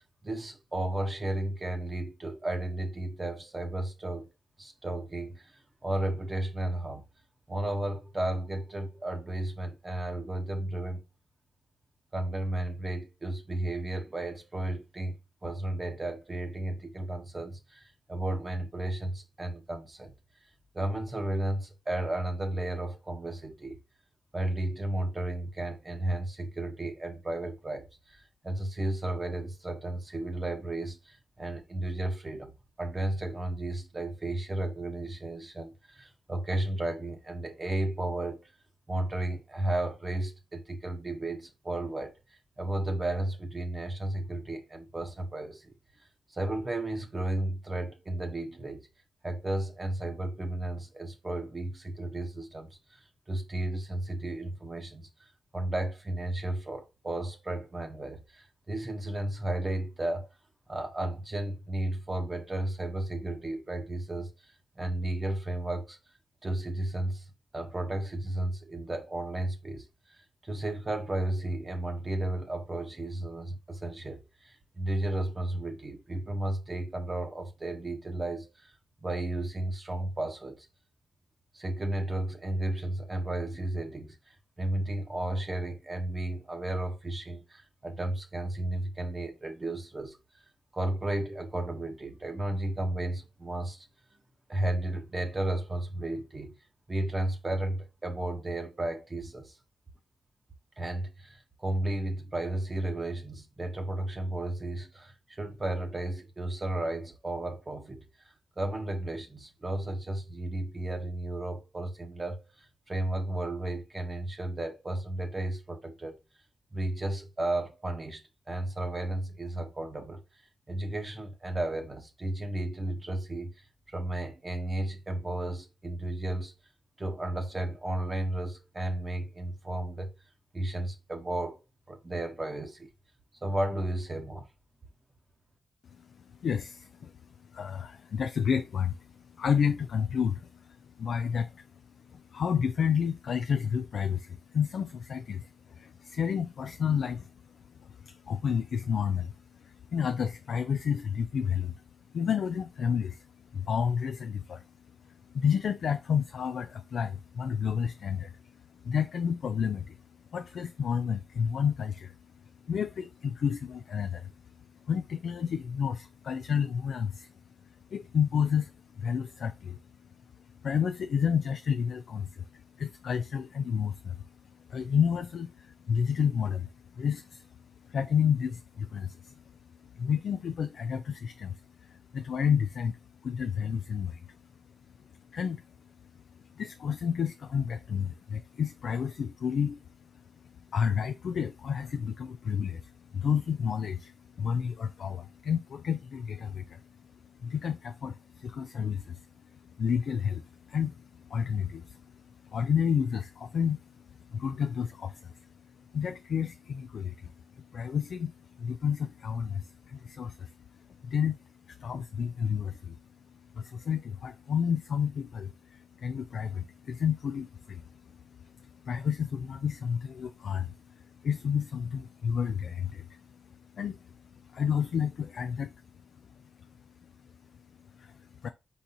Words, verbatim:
This oversharing can lead to identity theft, cyber stalk- stalking, or reputational harm. Moreover, targeted advertisement and algorithm driven content manipulate use behavior by exploiting personal data, creating ethical concerns about manipulations and consent. Government surveillance add another layer of complexity. While detailed monitoring can enhance security and private crimes, excessive surveillance threatens civil liberties and individual freedom. Advanced technologies like facial recognition, location tracking, and A I-powered monitoring have raised ethical debates worldwide about the balance between national security and personal privacy. Cybercrime is a growing threat in the digital age. Hackers and cybercriminals exploit weak security systems to steal sensitive information, conduct financial fraud, or spread malware. These incidents highlight the uh, urgent need for better cybersecurity practices and legal frameworks to citizens uh, protect citizens in the online space. To safeguard privacy, a multi-level approach is essential. Individual responsibility. People must take control of their digital lives by using strong passwords, secure networks, encryptions, and privacy settings. Limiting oversharing and being aware of phishing attempts can significantly reduce risk. Corporate accountability. Technology companies must handle data responsibility, be transparent about their practices, and comply with privacy regulations. Data protection policies should prioritize user rights over profit. Government regulations, laws such as G D P R in Europe or similar framework worldwide can ensure that personal data is protected, breaches are punished, and surveillance is accountable. Education and awareness, teaching digital literacy from a young age empowers individuals to understand online risk and make informed decisions about their privacy. So, what do you say more? Yes, that's a great point. I'd like to conclude by that how differently cultures view privacy. In some societies, sharing personal life openly is normal. In others, privacy is deeply valued. Even within families, boundaries differ. Digital platforms, however, apply one global standard. That can be problematic. What feels normal in one culture may feel intrusive in another. When technology ignores cultural nuance, it imposes values subtly. Privacy isn't just a legal concept, it's cultural and emotional. A universal digital model risks flattening these differences, making people adapt to systems that weren't designed with their values in mind. And this question keeps coming back to me, like, is privacy truly our right today, or has it become a privilege? Those with knowledge, money, or power can protect their data better. They can afford secure services, legal help, and alternatives. Ordinary users often don't have those options. That creates inequality. If privacy depends on awareness and resources, then it stops being universal. A society where only some people can be private isn't truly free. Privacy should not be something you earn, it should be something you are guaranteed. And I'd also like to add that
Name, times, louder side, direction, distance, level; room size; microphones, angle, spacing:
voice 1, 0.2-4.3 4.6-5.5 5.8-7.0 7.5-11.0 12.1-15.1 15.4-20.1 20.7-23.8 24.3-32.5 32.8-38.5 38.9-45.7 46.3-48.9 49.2-60.3 60.7-66.0 66.4-67.3 67.5-78.7 79.0-80.7 81.5-90.2 90.7-93.9 94.5-96.6 96.9-99.6 100.8-116.2 116.7-120.2 120.7-126.5 127.0-130.1 130.5-131.6 131.9-132.9 133.4-134.5, right 1 dB, 30° right, 0.8 m, -33 dB
voice 2, 135.8-184.8 185.1-228.5, left 7 dB, 75° left, 0.3 m, -31 dB
4.6 x 3.9 x 2.6 m
cardioid pair, 75°, 0 cm